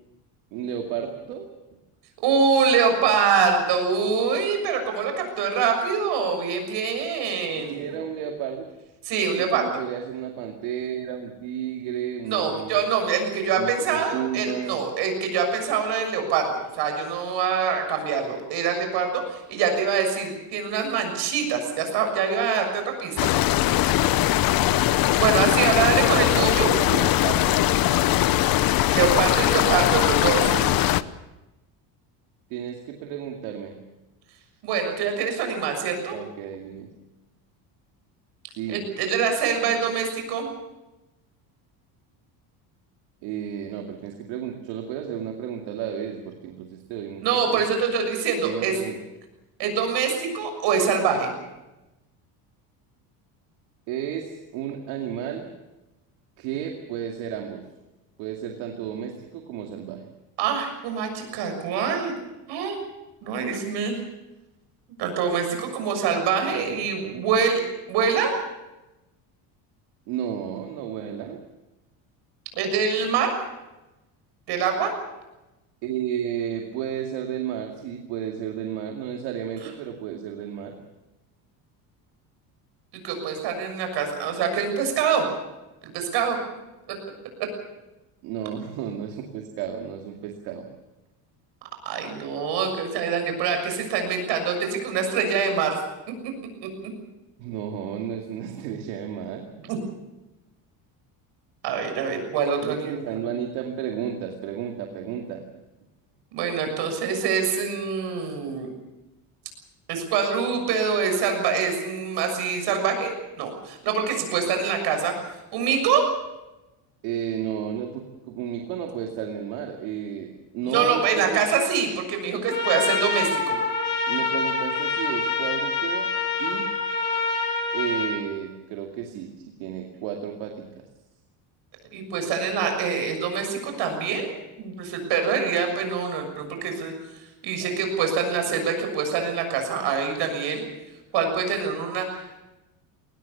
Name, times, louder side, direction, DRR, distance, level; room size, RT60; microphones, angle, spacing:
voice 1, 0.5-1.5 7.6-8.7 9.4-12.9 13.5-14.8 25.8-27.5 29.5-30.2 30.5-30.8 32.5-33.8 36.1-36.9 38.5-38.8 43.2-47.6 48.4-49.0 53.9-55.5 56.4-57.6 58.2-60.1 66.5-67.3 70.1-71.4 75.8-80.8 88.2-90.7 97.4-99.5 102.6-105.4 117.0-121.4 124.1-126.1 126.4-126.7 127.7-129.3 129.6-130.9 137.6-137.7, right 9 dB, 85° right, 2 dB, 2.4 m, -32 dB
voice 2, 2.2-7.8 9.1-9.7 12.3-23.2 24.8-26.7 28.3-28.4 28.9-30.6 34.6-36.2 38.7-40.5 47.2-48.8 49.6-51.3 60.4-62.1 62.5-62.8 63.2-64.0 65.0-67.6 67.9-68.3 72.6-73.3 74.5-74.9 83.0-85.2 85.8-86.4 91.9-95.8 96.2-96.3 99.7-99.8 101.6-103.0 106.3-108.7 109.9-115.1 115.5-116.1 120.6-123.6 131.9-134.3 134.6-136.9 137.4-140.6 141.1-142.2, right 6 dB, 70° right, 5 dB, 6.8 m, -24 dB
sound 1, 23.2-31.0, left 14 dB, 55° left, 0.9 m, -21 dB
Trumpet, 122.5-128.2, left 3 dB, 25° left, 6.2 m, -26 dB
21.5 x 19.5 x 7.1 m, 1.0 s
cardioid pair, 125°, 43 cm